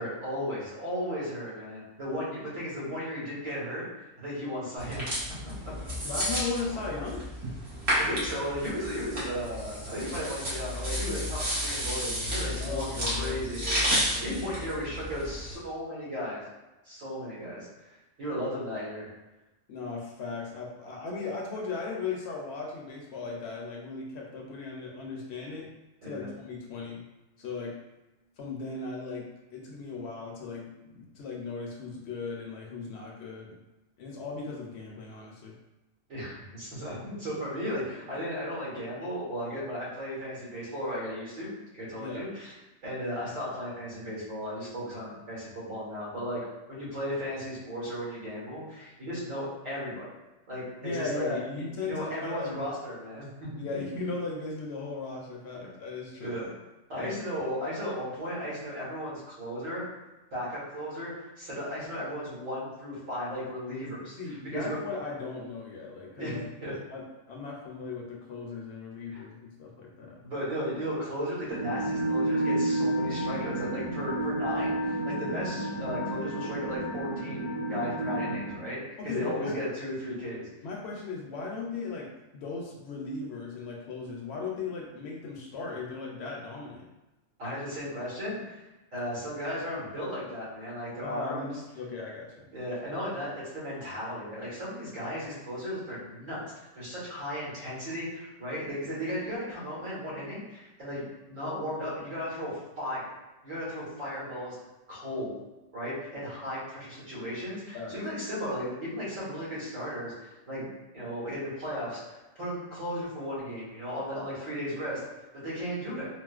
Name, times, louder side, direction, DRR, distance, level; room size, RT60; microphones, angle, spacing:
voice 1, 0.0-5.2 5.4-5.5 8.0-16.4 16.8-17.7 18.2-19.1 26.0-26.3 36.1-42.5 42.8-46.4 46.7-50.1 50.5-50.6 50.9-51.6 51.9-53.8 55.6-55.7 56.2-56.5 56.9-59.8 60.3-64.8 66.2-66.3 66.6-66.7 69.1-69.2 70.2-80.5 87.4-88.6 88.9-91.6 92.5-103.1 103.4-104.6 104.9-105.3 105.7-110.7 110.9-115.0 115.3-116.1, equal, 85° right, -8 dB, 1.7 m, -35 dB
sound 1, 4.8-15.5, equal, 60° right, 1.4 m, -32 dB
voice 2, 6.0-7.3 12.6-13.4 14.1-14.4 19.7-25.7 26.0-27.0 27.4-27.8 28.4-33.6 34.0-35.5 42.0-42.2 50.8-52.7 53.6-56.4 56.9-57.2 64.2-66.4 66.9-70.3 79.0-79.6 80.6-86.9 91.0-92.5 107.7-107.9, left 4 dB, 65° left, -1 dB, 0.8 m, -37 dB
sound 2, 71.5-78.6, right 1 dB, 40° right, 0.7 m, -30 dB
4.1 x 2.1 x 2.3 m, 1.0 s
omnidirectional pair, 1.3 m